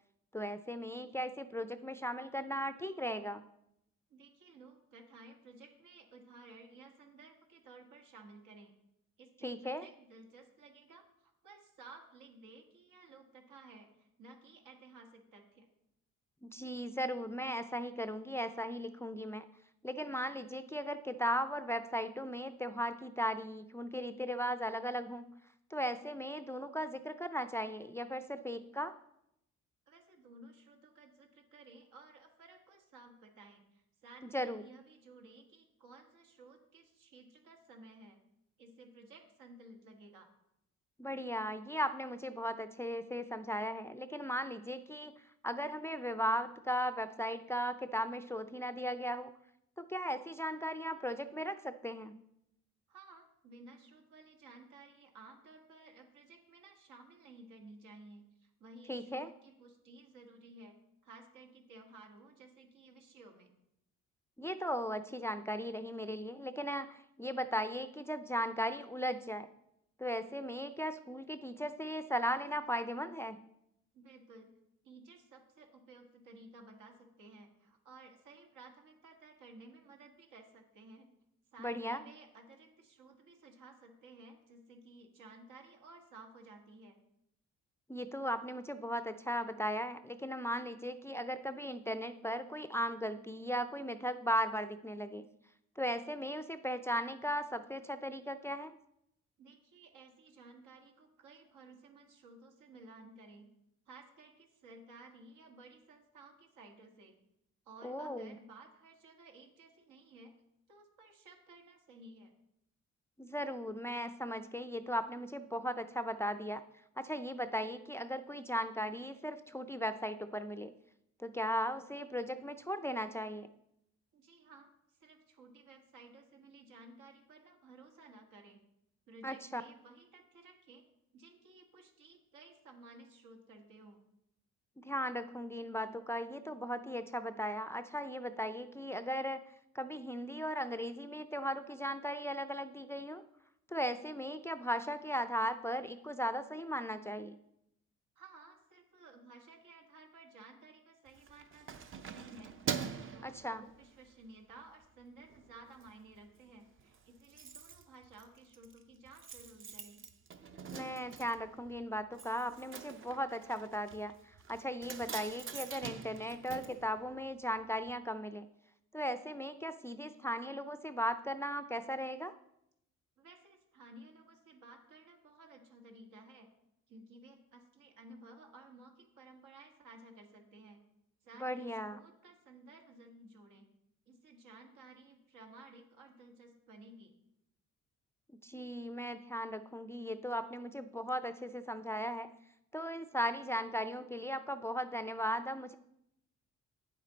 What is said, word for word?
तो ऐसे में क्या इसे प्रोजेक्ट में शामिल करना ठीक रहेगा? देखिए, लोक कथाएं प्रोजेक्ट में उदाहरण या संदर्भ के तौर पर शामिल करें। इससे ठीक है। प्रोजेक्ट दिलचस्प लगेगा। बस साफ लिख दे कि यह लोक कथा है, न कि ऐतिहासिक तथ्य। जी, ज़रूर, मैं ऐसा ही करूँगी, ऐसा ही लिखूँगी मैं। लेकिन मान लीजिए कि अगर किताब और वेबसाइटों में त्योहार की तारीख, उनके रीति-रिवाज़ अलग-अलग हों, तो ऐसे में दोनों का ज़िक्र करना चाहिए या फिर सिर्फ़ एक का? वैसे दोनों स्रोतों का जिक्र करें और फर्क को साफ बताएं। साथ ही ज़रूर। यह भी जोड़ें कि कौन सा स्रोत किस क्षेत्र का समय है। इससे प्रोजेक्ट संतुलित लगेगा। बढ़िया, ये आपने मुझे बहुत अच्छे से समझाया है। लेकिन मान लीजिए कि अगर हमें विवाद का, वेबसाइट का, किताब में स्रोत ही ना दिया गया हो, तो क्या ऐसी जानकारियाँ प्रोजेक्ट में रख सकते हैं? हाँ, बिना स्रोत वाली जानकारी आमतौर पर प्रोजेक्ट में ना शामिल नहीं करनी चाहिए। वहीं ठीक है। स्रोत की पुष्टि जरूरी है, खासकर कि त्योहारों जैसे कि विषयों में। ये तो अच्छी जानकारी रही मेरे लिए। लेकिन अ, ये बताइए कि जब जानकारी उलझ जाए, तो ऐसे में क्या स्कूल के टीचर से सलाह लेना फायदेमंद है? बिल्कुल, टीचर सबसे उपयुक्त तरीका बता सकते हैं और सही प्राथमिकता तय करने में मदद भी कर सकते हैं। साथ ही बढ़िया। वे अतिरिक्त स्रोत भी सुझा सकते हैं, जिससे कि जानकारी और साफ हो जाती है। ये तो आपने मुझे बहुत अच्छा बताया है। लेकिन अब मान लीजिए कि अगर कभी इंटरनेट पर कोई आम गलती या कोई मिथक बार-बार दिखने लगे, तो ऐसे में उसे पहचानने का सबसे अच्छा तरीका क्या है? देखिए, ऐसी जानकारी को कई भरोसेमंद स्रोतों से मिलान करें, खास करके सरकारी या बड़ी संस्थाओं की साइटों से। और ओह! अगर बात हर जगह एक जैसी नहीं है, तो उस पर शक करना सही है। ज़रूर, मैं समझ गई। ये तो आपने मुझे बहुत अच्छा बता दिया। अच्छा, ये बताइए कि अगर कोई जानकारी सिर्फ़ छोटी वेबसाइटों पर मिले, तो क्या उसे प्रोजेक्ट में छोड़ देना चाहिए? जी हाँ, सिर्फ छोटी वेबसाइटों से मिली जानकारी पर ना भरोसा ना करें। प्रोजेक्ट अच्छा। में वही तथ्य रखें जिनकी पुष्टि कई सम्मानित स्रोत करते हों। ध्यान रखूँगी इन बातों का। ये तो बहुत ही अच्छा बताया। अच्छा, ये बताइए कि अगर कभी हिंदी और अंग्रेज़ी में त्योहारों की जानकारी अलग-अलग दी गई हो, तो ऐसे में क्या भाषा के आधार पर एक को ज़्यादा सही मानना चाहिए? हाँ, सिर्फ भाषा के आधार पर जानकारी को सही मानना तो ठीक नहीं है। दोनों अच्छा। को विश्वसनीयता और संदर्भ ज्यादा मायने रखते हैं। इसीलिए दोनों भाषाओं के स्रोतों की जांच जरूर करें। मैं ध्यान रखूँगी इन बातों का। आपने मुझे बहुत अच्छा बता दिया। अच्छा, ये बताइए कि अगर इंटरनेट और किताबों में जानकारियाँ कम मिलें, तो ऐसे में क्या सीधे स्थानीय लोगों से बात करना कैसा रहेगा? वैसे स्थानीय लोगों से बात करना बहुत अच्छा तरीका है, क्योंकि वे असली अनुभव और मौखिक परंपराएं साझा कर सकते हैं। साथ ही बढ़िया। स्रोत का संदर्भ जरूर जोड़ें। इससे जानकारी प्रामाणिक और दिलचस्प बनेगी। जी, मैं ध्यान रखूँगी। ये तो आपने मुझे बहुत अच्छे से समझाया है। तो इन सारी जानकारियों के लिए आपका बहुत धन्यवाद। अब मुझे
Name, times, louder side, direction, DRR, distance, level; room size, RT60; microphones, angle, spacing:
voice 1, 0.3-3.5 9.4-9.8 16.4-19.4 19.8-25.3 25.7-28.9 34.2-34.6 41.0-45.1 45.4-49.3 49.8-52.1 58.9-59.3 64.4-69.5 70.0-73.4 81.6-82.0 87.9-95.3 95.8-98.7 107.8-108.4 113.2-116.6 117.0-120.7 121.2-123.5 129.2-129.6 134.8-139.4 139.7-143.2 143.7-147.3 153.2-153.6 160.7-168.5 168.9-172.3 181.3-182.0 188.4-192.3 192.7-195.8, equal, 10° left, 9 dB, 0.4 m, -37 dB
voice 2, 4.1-8.7 9.2-15.7 29.9-38.2 38.6-40.3 52.9-60.7 61.0-63.5 73.9-74.5 74.8-81.1 81.5-87.0 99.4-103.5 103.9-107.2 107.6-110.3 110.7-112.3 124.1-128.6 129.1-130.8 131.1-134.0 148.1-152.5 152.9-160.0 173.2-176.5 176.9-180.8 181.2-183.7 184.1-187.1, right 3 dB, 85° right, 3 dB, 1.6 m, -56 dB
Keys jangling, 151.1-154.1 154.6-154.8 155.2-155.9 156.1-156.2 156.5-156.6 156.8-167.6 167.9-168.0, right 7 dB, 45° right, 0.7 m, -45 dB
8.8 x 7.4 x 4.0 m, 0.78 s
cardioid pair, 90°, 30 cm